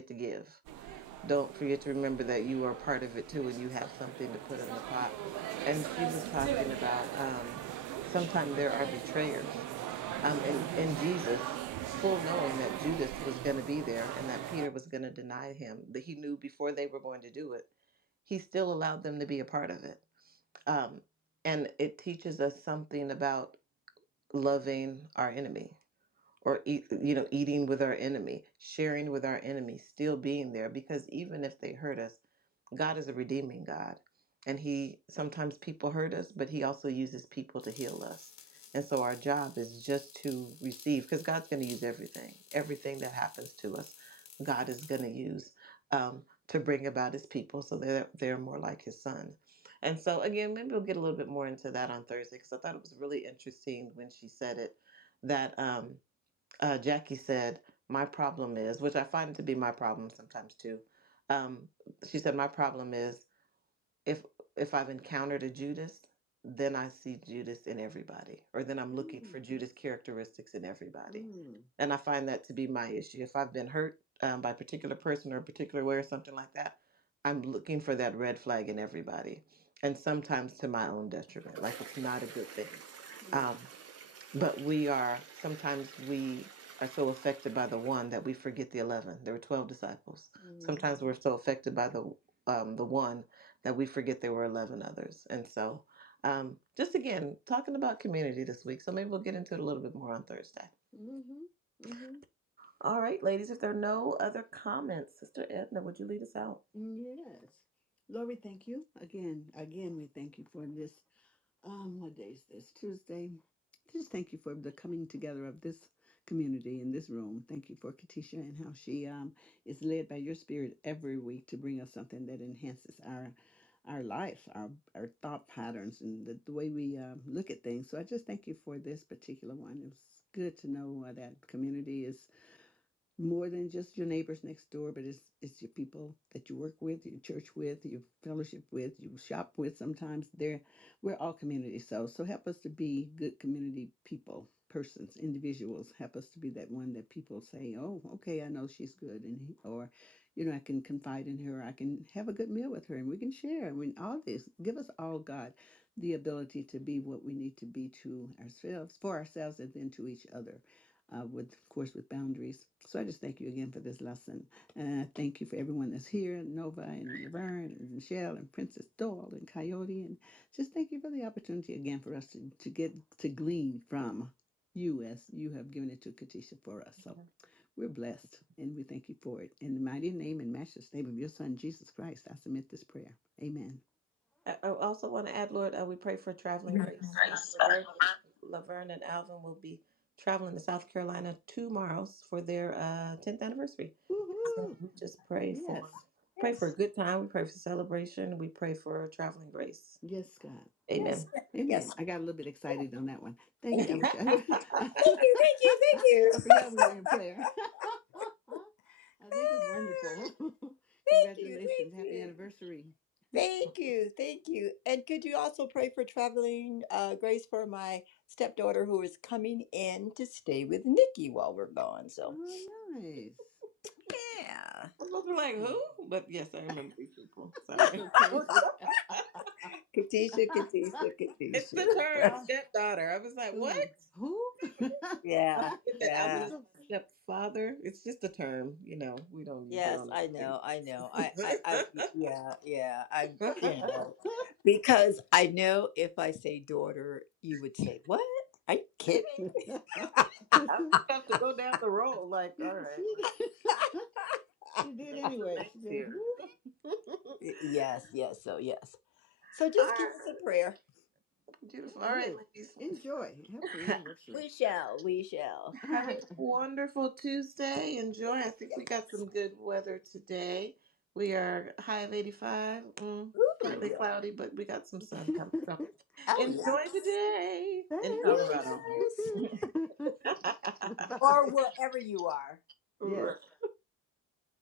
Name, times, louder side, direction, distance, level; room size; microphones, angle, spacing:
voice 1, 0.0-5.1 5.7-7.6 8.0-9.6 10.2-11.6 11.9-17.6 18.3-20.0 20.7-21.0 21.4-23.5 24.3-25.7 26.4-32.1 32.7-33.9 34.5-38.3 38.7-49.3 49.6-56.0 56.6-57.6 57.9-60.8 61.3-61.7 62.0-63.2 64.1-64.2 64.6-66.0 66.4-71.2 71.8-73.9 74.2-76.7 77.2-79.4 79.8-83.7 84.3-86.5 86.8-92.1 92.5-100.7 101.8-102.1 102.6-105.1 105.3-106.6 167.1-167.3 177.1-177.3 184.5-187.0 187.3-187.4 187.7-187.8 188.5-189.8 190.3-193.9 194.6-195.8 196.4-200.0 200.9-201.4 203.7-205.1 210.0-210.3 223.6-223.7 224.3-224.5 225.0-226.9 227.2-228.0 228.3-229.2 229.7-229.8 231.5-233.9 234.6-235.0 235.5-235.6 236.0-236.5 236.9-237.0 237.3-240.8 241.1-242.3 243.4-243.9 247.5-247.6 250.7-250.8 251.1-253.0 255.1-255.2 255.6-256.1 256.4-256.5 256.8-257.9 259.4-260.4 261.5-263.0 263.6-264.1 264.6-264.8 265.7-270.7 271.2-273.3 273.6-275.3 275.7-275.8 276.2-278.8 279.3-279.5 280.2-281.1 283.0-283.4, right 4 dB, 30° right, 0.9 m, -35 dB
sound 1, 0.7-14.7, right 13 dB, 85° right, 0.6 m, -39 dB
sound 2, 37.6-45.1, left 8 dB, 60° left, 1.5 m, -53 dB
voice 2, 68.9-69.3 71.1-71.6 83.2-83.5 90.4-90.8 100.9-101.5 101.8-102.2 106.7-107.6 108.1-111.4 111.6-113.4 113.9-132.7 133.2-174.3 174.7-177.2 177.4-183.8 194.1-194.8 195.5-195.9 200.0-200.7 201.5-204.4 204.8-206.0 206.3-212.9 213.3-213.4 222.2-223.5 225.1-225.7 226.7-226.8 227.5-228.6 229.1-229.2 229.6-229.7 230.3-230.7 230.9-231.1 232.2-232.5 233.5-233.9 234.2-235.8 236.3-236.9 243.5-244.5 249.1-250.1 250.6-250.9 252.6-254.1 254.8-256.4 257.4-257.8 261.9-262.4 262.8-264.4 265.8-266.4 275.1-275.9 276.2-276.3 277.9-278.4 279.0-280.3 280.8-281.5 283.0-283.3, left 1 dB, 5° left, 0.4 m, -41 dB
sound 3, 81.1-88.6, right 7 dB, 55° right, 1.2 m, -50 dB
voice 3, 186.7-188.2 196.4-196.5 201.0-201.1 201.7-201.8 203.7-204.0 204.5-204.6 205.0-207.5 209.3-210.3 211.1-212.3 213.3-218.0 218.4-222.6 224.1-224.9 227.8-229.0 229.6-232.3 235.2-235.7 236.0-236.5 239.7-241.8 242.1-243.4 243.6-244.0 244.6-248.4 248.7-249.4 249.9-250.3 250.5-250.6 253.2-253.3 253.7-253.9 254.2-254.4 254.7-254.9 257.4-258.8 259.6-260.7 264.3-265.7 268.2-268.3 268.7-269.0 273.3-274.0 276.3-276.7 278.2-279.1 281.2-282.6, left 14 dB, 85° left, 0.7 m, -30 dB
8.7 x 4.0 x 2.9 m
cardioid pair, 90°, 30 cm